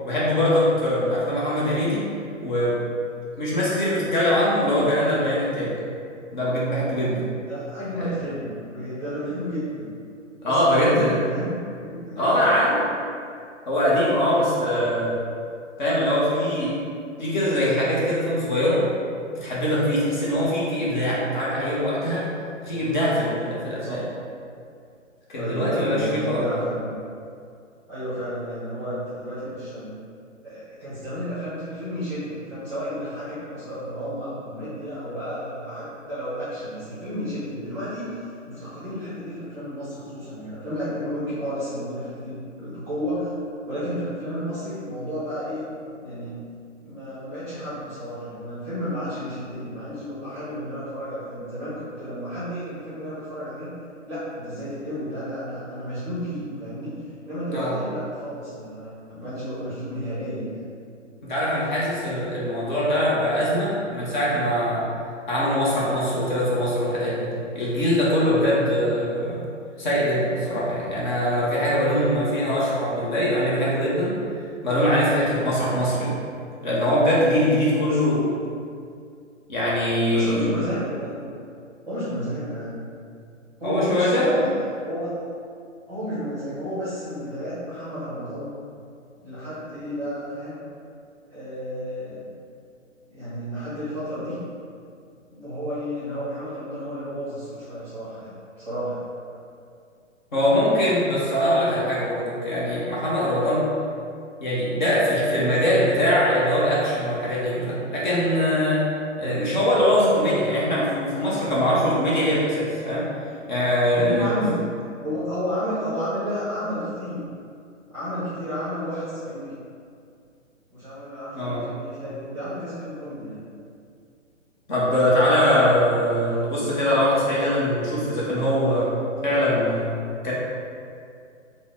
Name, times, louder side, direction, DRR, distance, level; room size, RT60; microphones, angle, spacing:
voice 1, 0.0-2.0 2.4-2.7 3.4-5.7 6.3-7.2 8.0-8.1 10.4-11.2 12.2-12.8 13.7-15.1 15.8-16.8 17.2-18.8 19.4-22.3 22.6-24.0 25.3-26.6 57.5-57.8 61.2-64.8 65.3-69.4 69.8-74.1 74.6-76.2 76.6-78.3 79.5-80.5 83.6-84.5 100.3-103.6 104.4-108.9 109.2-113.1 113.5-114.3 121.3-121.6 124.7-128.9 129.2-130.0 130.2-130.3, equal, 35° left, -7 dB, 0.8 m, -22 dB
voice 2, 7.5-9.9 10.4-12.5 22.6-22.9 23.8-24.0 25.4-27.0 27.9-29.9 30.4-43.3 43.7-45.6 46.0-46.5 46.8-53.7 54.1-56.9 57.2-60.6 77.8-78.0 80.1-81.2 81.9-82.8 83.6-84.5 84.9-85.2 85.9-88.5 89.2-90.6 91.3-92.3 93.1-94.4 95.3-99.1 101.6-101.8 109.2-109.5 113.9-114.7 115.0-117.3 117.9-119.5 120.7-123.4, equal, 5° right, -13 dB, 0.7 m, -32 dB
3.5 x 2.1 x 3.4 m, 2.3 s
figure-of-eight pair, 130°, 39 cm